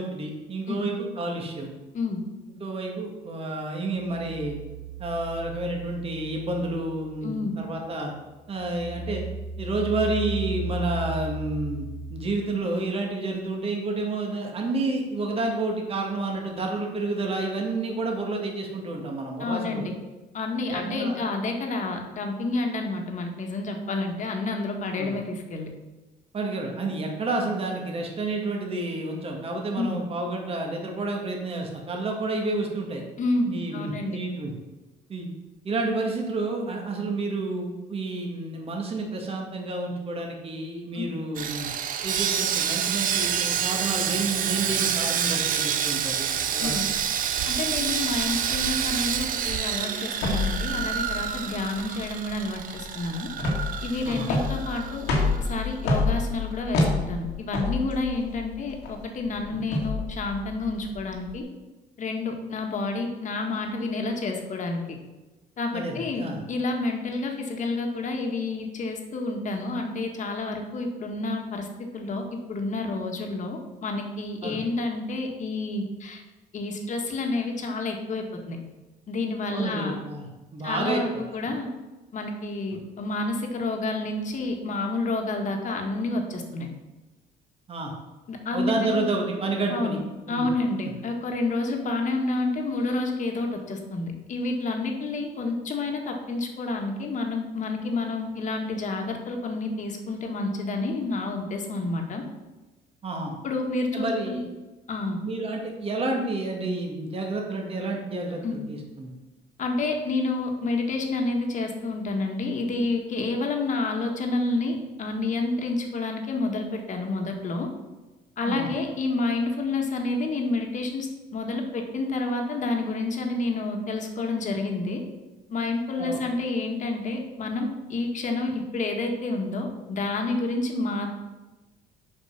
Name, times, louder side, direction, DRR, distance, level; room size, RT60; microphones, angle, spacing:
voice 1, 0.0-1.7 2.6-4.6 5.0-8.1 8.5-9.2 9.6-19.8 20.7-21.2 25.0-25.2 26.3-33.0 33.5-34.5 35.1-35.3 35.6-41.7 42.0-46.8 54.0-54.3 59.5-59.6 65.7-66.4 74.4-74.6 79.5-81.4 87.7-87.9 88.5-90.0 90.3-90.5 90.8-90.9 103.0-103.4 103.9-104.4 105.2-109.1 118.5-118.7 126.0-126.2, right 2 dB, 35° right, 1 dB, 1.9 m, -30 dB
sound 1, 4.0-7.9 8.3-12.8, right 3 dB, 5° right, 1.1 m, -36 dB
voice 2, 7.2-7.5 19.4-19.9 20.3-25.7 29.7-30.0 33.2-34.2 40.9-41.0 46.6-46.8 47.5-53.3 53.8-55.1 55.4-61.4 62.0-64.8 65.6-71.7 71.9-72.2 72.5-76.2 76.5-78.6 79.1-79.9 80.6-81.7 82.1-86.7 88.3-89.0 89.7-90.0 90.3-102.2 103.4-104.4 104.9-105.2 108.4-108.5 109.6-117.7 118.4-125.0 125.5-131.2, left 3 dB, 45° left, 3 dB, 1.6 m, -29 dB
Sawing, 41.4-55.6 55.9-56.0 56.5-56.6, right 8 dB, 55° right, 0.7 m, -28 dB
sound 2, 50.2-61.4, left 2 dB, 90° left, 1.9 m, -29 dB
7.6 x 5.3 x 5.8 m, 1.1 s
cardioid pair, 110°, 17 cm